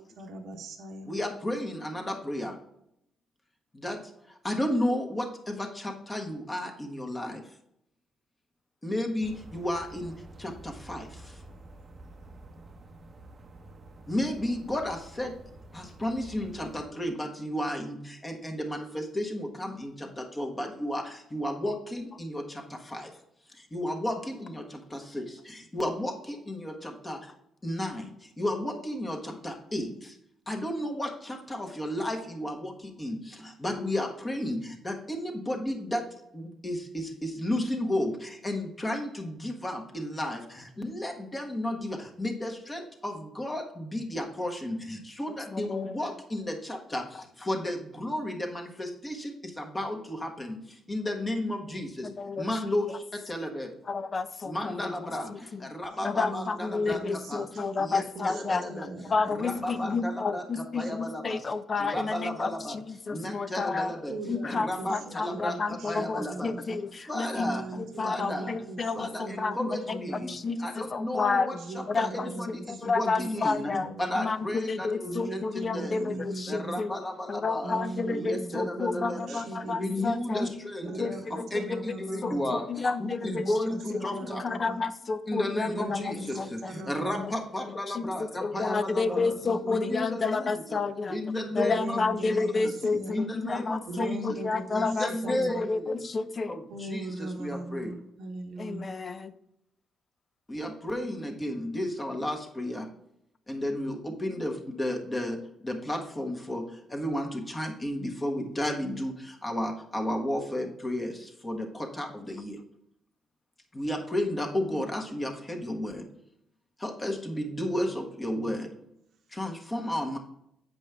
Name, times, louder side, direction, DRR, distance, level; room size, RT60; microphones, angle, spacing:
voice 1, 0.0-1.1 56.2-60.0 64.1-66.9 67.4-70.4 71.5-74.2 75.0-76.8 77.6-80.1 80.8-82.6 83.2-84.8 85.6-87.3 88.6-90.0 91.7-93.2 93.9-95.7 96.7-99.0, right 2 dB, 75° right, 3 dB, 1.0 m, -40 dB
voice 2, 1.0-2.6 3.7-7.5 8.8-11.4 14.1-15.4 15.7-23.2 23.5-27.3 27.6-30.2 30.5-53.7 54.4-57.5 57.8-58.9 59.3-61.4 61.8-62.8 63.1-64.1 64.5-66.5 67.1-68.6 68.9-70.3 70.6-71.5 72.0-73.7 74.0-76.2 76.5-77.8 78.1-84.4 85.3-89.3 89.7-90.8 91.1-92.7 93.1-94.4 94.7-96.0 96.5-98.0 100.5-102.9 103.5-112.6 113.7-116.1 116.8-118.7 119.3-120.2, left 1 dB, 20° left, 2 dB, 1.4 m, -33 dB
sound 1, 9.2-16.9, right 1 dB, 40° right, 0.8 m, -49 dB
voice 3, 45.5-46.0 52.0-52.8 53.9-55.7 56.0-58.7 59.1-63.9 64.3-71.5 71.9-73.9 74.2-77.0 77.3-80.5 81.0-81.8 82.2-83.5 83.9-86.9 87.2-87.3 87.9-91.2 91.5-96.6 98.6-99.3, left 4 dB, 35° left, 13 dB, 0.5 m, -31 dB
7.7 x 5.2 x 3.4 m, 0.75 s
cardioid pair, 90°, 0 cm